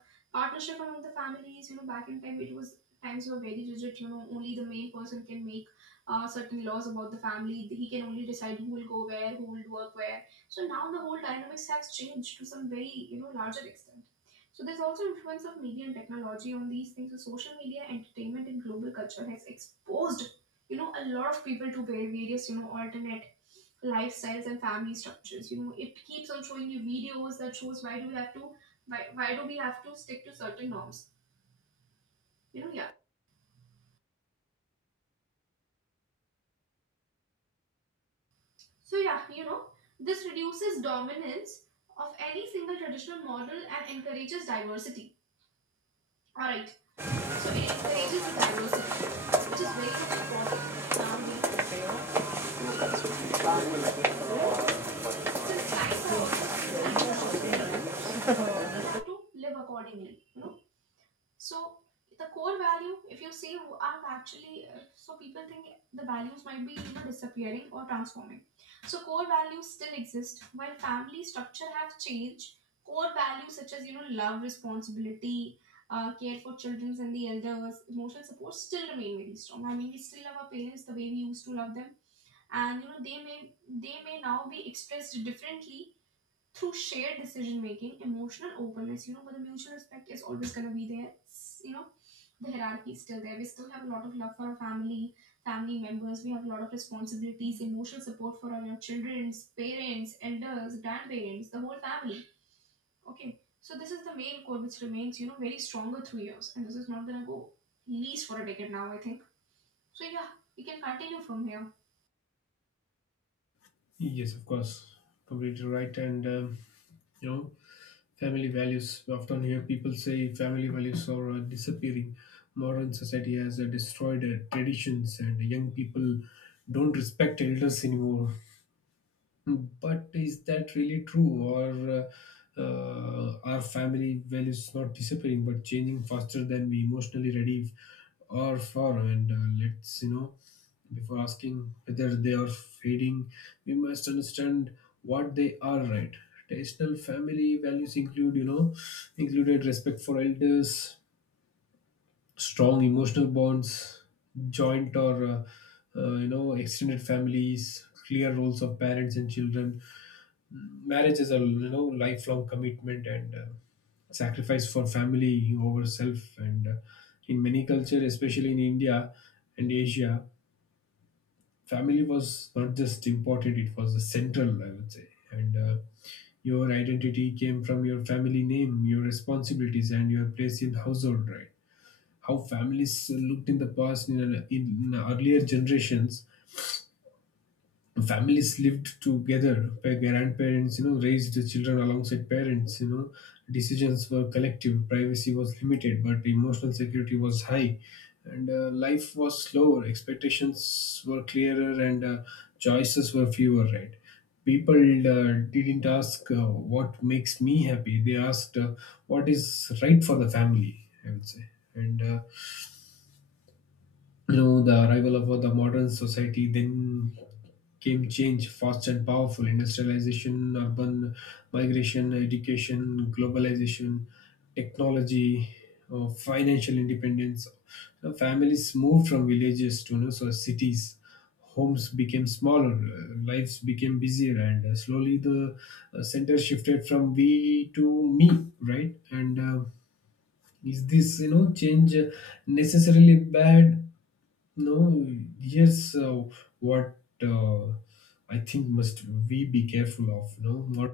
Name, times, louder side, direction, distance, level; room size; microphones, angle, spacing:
voice 1, 0.0-2.8 3.0-14.0 14.3-20.3 20.7-31.0 32.5-32.9 38.9-39.7 40.0-41.6 42.0-45.1 46.3-46.8 47.4-51.5 55.5-58.2 58.6-60.6 61.4-61.8 62.2-72.5 72.9-81.9 82.3-85.9 86.5-91.1 91.4-102.3 103.0-103.3 103.6-107.5 107.9-109.3 109.9-111.7, right 3 dB, 65° right, 0.6 m, -37 dB
sound 1, 47.0-59.0, right 1 dB, 10° right, 0.5 m, -31 dB
voice 2, 114.0-114.8 115.3-116.6 117.2-117.9 118.2-126.3 126.7-128.4 129.5-138.0 138.3-140.3 140.9-144.7 145.0-146.2 146.5-150.9 152.4-154.0 154.3-160.2 160.5-163.6 164.1-169.1 169.6-170.2 171.7-181.5 182.2-186.2 186.5-186.8 188.0-204.2 204.5-210.7 211.0-211.5 211.7-212.8 214.3-217.3 217.8-224.0 224.6-231.2 231.5-239.7 240.6-243.9 244.6-246.9 247.2-247.8 248.3-250.9, left 6 dB, 80° left, 0.4 m, -27 dB
4.1 x 2.3 x 4.2 m
head